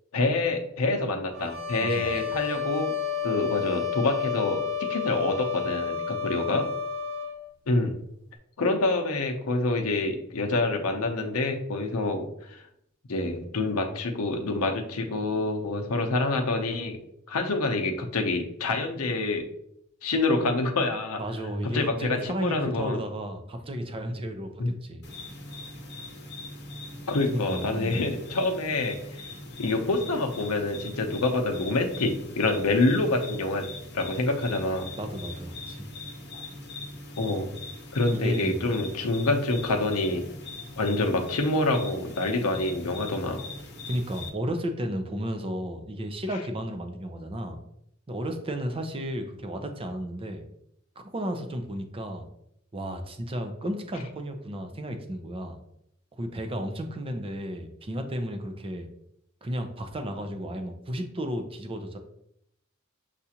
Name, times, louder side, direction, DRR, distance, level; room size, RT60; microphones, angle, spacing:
voice 1, 0.1-2.9 3.2-6.7 7.7-7.9 8.6-12.6 13.1-17.0 17.3-19.4 20.0-21.2 21.6-23.0 24.6-24.7 27.1-29.0 29.6-33.7 33.9-34.9 37.2-37.5 37.9-40.2 40.8-43.4, left 2 dB, 90° left, 3 dB, 0.7 m, -27 dB
sound 1, 1.3-7.4, left 7 dB, 70° right, 1.2 m, -31 dB
voice 2, 1.8-2.3 21.2-25.0 27.3-28.0 35.0-35.9 38.1-38.6 43.9-47.6 48.1-50.4 51.1-52.2 52.7-55.6 56.2-58.9 59.4-62.0, equal, 25° right, 6 dB, 0.5 m, -33 dB
sound 2, 25.0-44.3, left 2 dB, 50° left, 0.8 m, -41 dB
6.7 x 2.5 x 2.8 m, 0.75 s
head